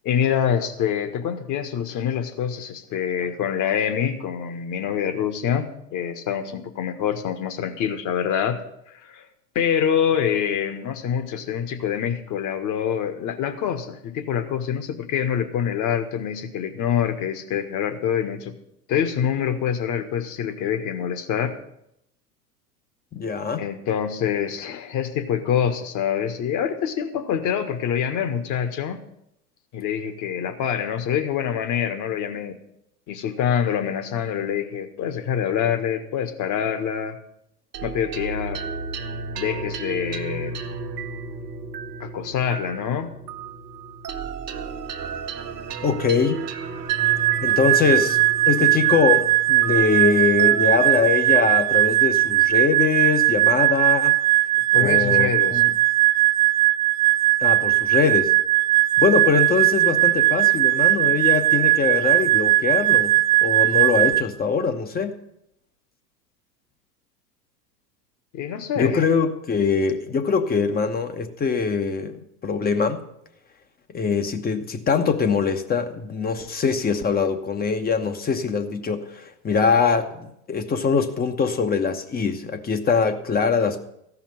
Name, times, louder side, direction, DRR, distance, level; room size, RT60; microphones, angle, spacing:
voice 1, 0.0-8.6 8.9-9.3 9.5-18.5 18.9-21.6 23.5-29.0 29.7-32.6 33.1-37.2 37.8-38.6 39.4-40.5 42.0-43.1 54.7-55.6 68.3-69.0, left 8 dB, 40° left, 8 dB, 1.7 m, -25 dB
voice 2, 23.1-23.6 45.8-46.4 47.4-54.2 54.7-55.7 57.4-58.3 59.0-65.2 68.8-73.0 73.9-83.8, left 5 dB, 20° left, 8 dB, 1.0 m, -23 dB
sound 1, 37.7-52.4, right 4 dB, 75° right, 1.3 m, -34 dB
sound 2, 46.9-64.2, right 17 dB, 55° right, 0.6 m, -19 dB
14.5 x 5.8 x 9.2 m, 0.77 s
figure-of-eight pair, 90°, 48 cm